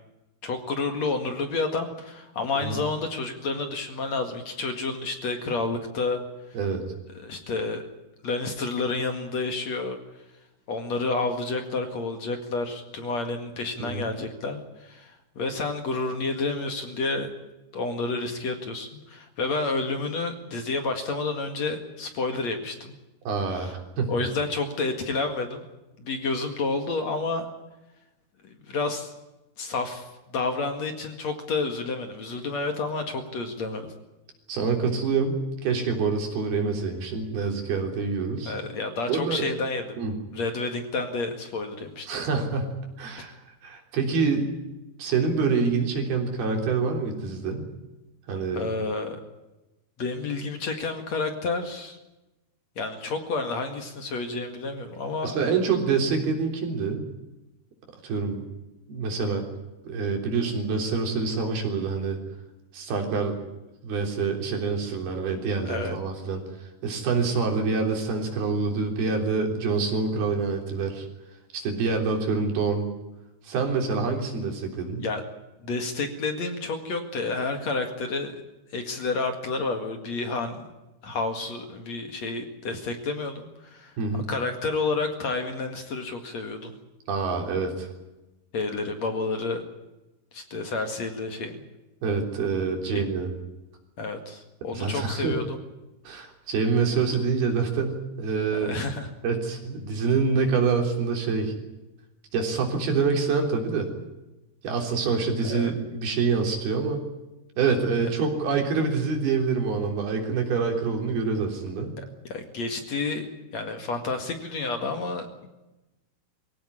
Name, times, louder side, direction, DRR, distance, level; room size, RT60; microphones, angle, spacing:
voice 1, 0.4-6.2 6.5-6.6 7.2-7.8 8.2-10.0 10.7-17.3 17.7-22.9 23.5-23.7 24.1-25.7 26.0-27.5 28.5-29.1 29.6-33.9 38.4-40.0 40.3-42.1 43.1-43.2 48.6-49.2 50.0-52.0 52.8-55.4 65.7-66.0 75.0-75.2 75.6-78.3 78.7-80.6 81.0-86.7 88.5-89.6 90.3-91.6 92.8-93.0 94.0-95.6 98.6-99.1 105.5-105.7 112.3-113.2 113.5-115.5, left 3 dB, 50° left, 6 dB, 2.8 m, -30 dB
voice 2, 23.3-24.3 34.5-38.5 39.1-39.4 40.0-40.1 42.1-43.3 43.6-44.5 45.0-47.6 48.3-48.6 55.2-57.0 58.0-58.4 58.9-59.4 59.9-62.2 62.7-63.4 63.8-66.4 66.8-71.1 71.5-72.9 73.4-75.0 84.0-84.3 87.1-87.9 92.0-93.3 94.7-95.4 96.1-98.8 99.2-101.5 102.3-103.9 104.6-107.0 107.6-111.9, right 4 dB, 75° right, 3 dB, 5.5 m, -26 dB
23.5 x 16.5 x 9.9 m, 1.0 s
omnidirectional pair, 4.5 m